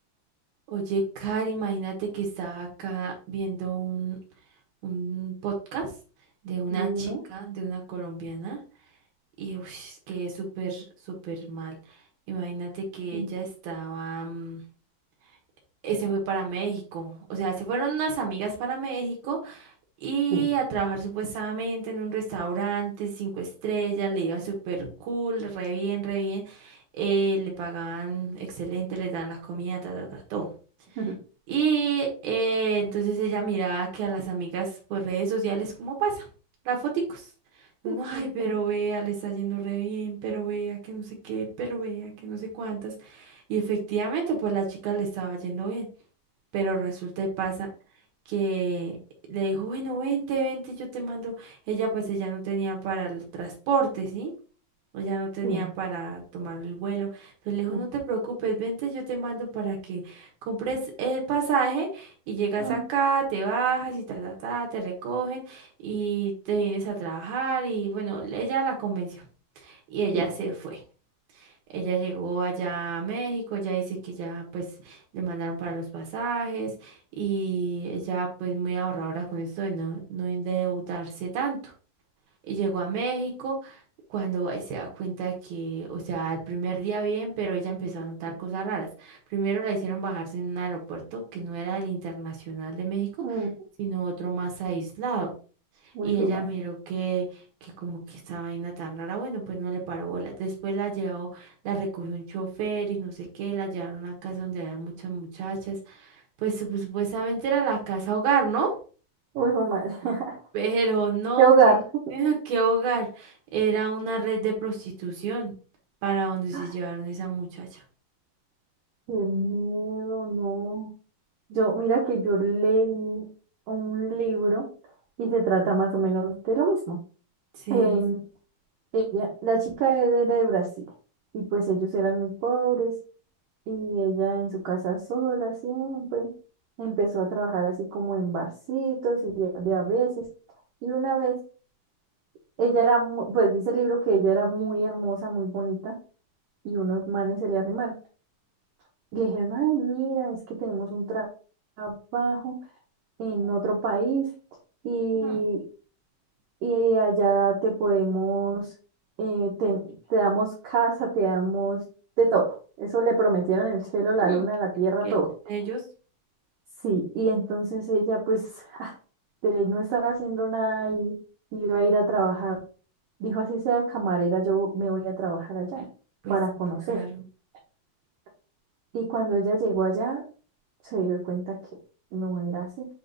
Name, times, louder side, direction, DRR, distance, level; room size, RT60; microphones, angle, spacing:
voice 1, 0.7-4.2 4.8-5.9 6.4-8.6 9.4-12.0 12.3-14.6 15.8-19.7 20.0-30.5 31.5-36.3 36.7-37.3 37.8-45.9 46.5-47.7 48.3-49.0 49.3-54.3 54.9-69.2 69.6-70.8 71.4-81.7 82.4-83.8 84.1-93.4 93.8-95.3 96.0-108.7 110.5-111.8 112.1-115.5 116.0-117.8 127.5-128.1 155.2-155.4 164.2-164.4 165.0-165.1 165.5-165.8 176.2-176.4 176.9-177.2, right 5 dB, 65° right, 0 dB, 2.5 m, -30 dB
voice 2, 6.7-7.2 13.1-13.3 20.3-20.4 31.0-31.1 37.9-38.3 55.4-55.6 57.7-57.8 62.6-62.8 70.1-70.2 93.2-93.5 95.9-96.5 109.3-110.3 111.4-111.8 116.5-116.7 119.1-120.9 121.5-123.2 123.7-124.7 125.2-127.0 127.7-128.2 128.9-130.6 131.3-132.9 133.7-136.3 136.8-140.2 140.8-141.4 142.6-146.0 146.7-147.9 149.1-151.3 151.8-152.6 153.2-154.3 154.8-155.6 156.6-158.7 159.2-161.8 162.2-165.3 166.8-169.0 169.4-171.1 171.5-172.6 173.2-175.9 176.3-177.0 178.9-180.2 180.8-181.6 182.1-182.9, right 4 dB, 80° right, -1 dB, 1.9 m, -25 dB
9.2 x 4.7 x 2.4 m, 0.37 s
omnidirectional pair, 5.7 m